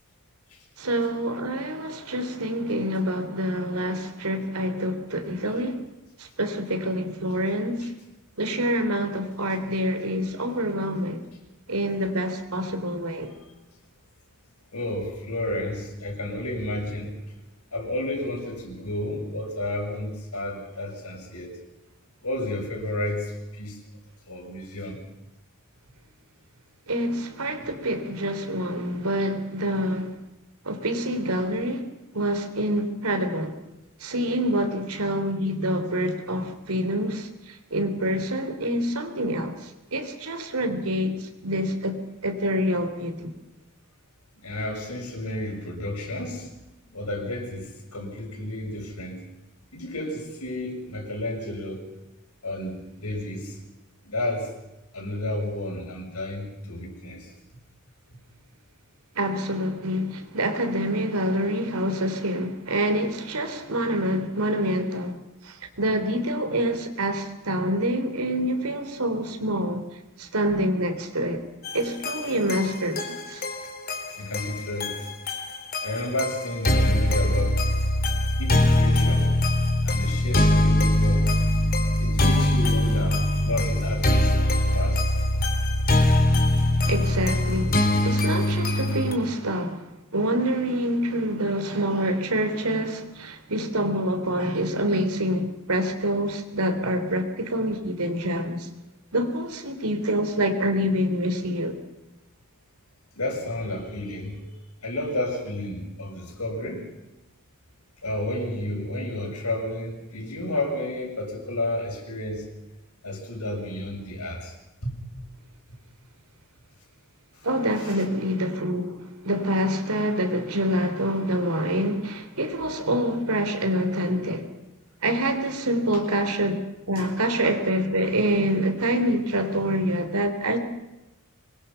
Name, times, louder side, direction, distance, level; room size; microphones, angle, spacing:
voice 1, 0.8-5.8 6.4-7.9 8.4-11.2 11.7-13.3 26.9-30.1 30.6-31.8 32.1-33.5 34.0-43.3 59.1-65.2 65.4-69.8 70.2-71.4 71.7-73.0 73.3-73.4 86.9-89.8 90.1-98.7 99.1-101.8 117.4-124.5 125.0-130.6, equal, 75° right, 3.4 m, -26 dB
voice 2, 14.7-17.2 17.7-21.6 22.2-23.8 24.3-25.0 44.4-46.5 46.9-49.2 49.7-51.8 52.4-53.6 54.0-54.5 54.9-57.3 74.2-75.0 75.8-77.6 78.4-79.3 79.8-81.3 82.0-85.0 85.4-85.5 103.2-104.5 104.8-106.8 108.0-112.4 113.0-114.5 114.8-115.0 117.8-118.0, left 1 dB, 85° left, 7.3 m, -31 dB
sound 1, 71.6-89.1, left 1 dB, 40° left, 3.1 m, -22 dB
25.0 x 22.5 x 5.8 m
head